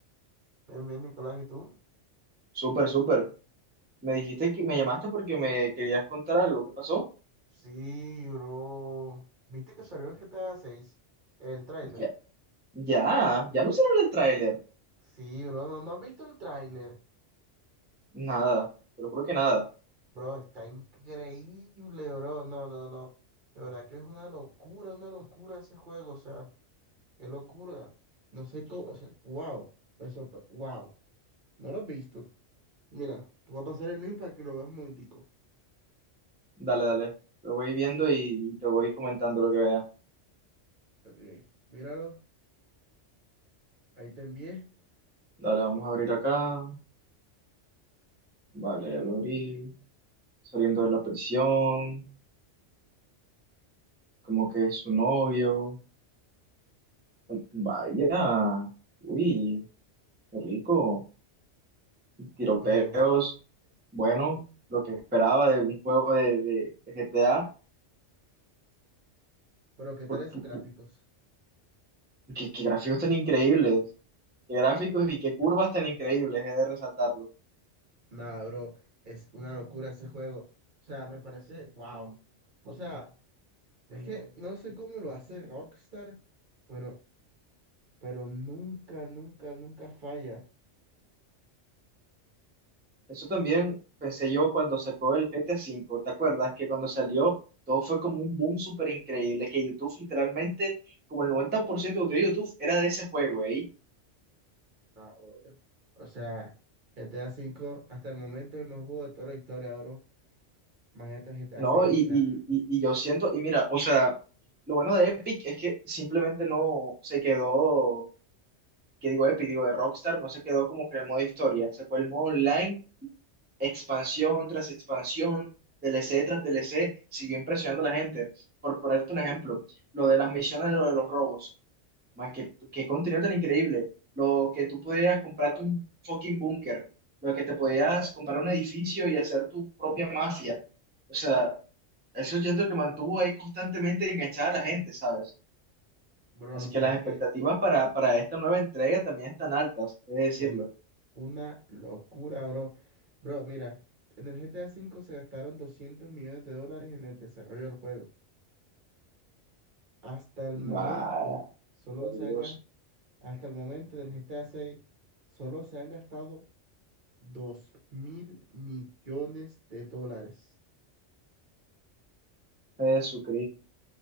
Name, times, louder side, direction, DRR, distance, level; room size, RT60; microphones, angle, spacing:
voice 1, 0.7-1.7 7.5-9.2 9.5-10.9 11.4-12.0 15.0-17.0 20.1-23.1 23.5-26.5 27.2-27.9 28.3-29.7 30.0-30.9 31.6-32.3 32.9-35.2 41.0-41.4 41.7-42.2 44.0-44.6 62.6-62.9 69.8-70.9 78.1-78.7 79.0-80.4 80.8-82.2 82.6-83.1 83.9-86.2 86.7-87.0 88.0-90.4 105.0-105.5 106.0-106.5 107.0-110.0 110.9-112.2 146.3-147.2 150.4-150.6 151.1-152.9 153.2-153.8 154.2-158.1 160.0-161.4 161.8-162.6 163.2-164.8 165.3-166.4 167.2-170.5, right 1 dB, 50° right, -1 dB, 0.7 m, -40 dB
voice 2, 2.5-3.2 4.0-7.0 12.0-12.1 12.7-14.6 18.1-18.7 19.0-19.7 36.6-37.1 37.4-39.8 45.4-46.8 48.5-49.7 50.5-52.0 54.3-55.8 57.3-58.7 59.0-59.6 60.3-61.0 62.2-63.3 63.9-64.4 64.7-66.7 66.9-67.5 72.3-73.8 74.5-77.3 93.1-93.8 94.0-97.3 97.7-100.7 101.1-103.6 111.6-114.1 114.7-118.0 119.0-122.8 123.6-125.5 125.8-128.3 128.6-129.6 129.9-131.5 132.2-133.9 134.2-135.8 136.0-136.8 137.2-140.6 141.1-141.6 142.1-145.3 146.5-150.6 160.7-161.4 162.0-162.5 172.8-173.5, right 3 dB, 10° right, -2 dB, 0.5 m, -27 dB
2.4 x 2.2 x 2.7 m, 0.34 s
omnidirectional pair, 1.2 m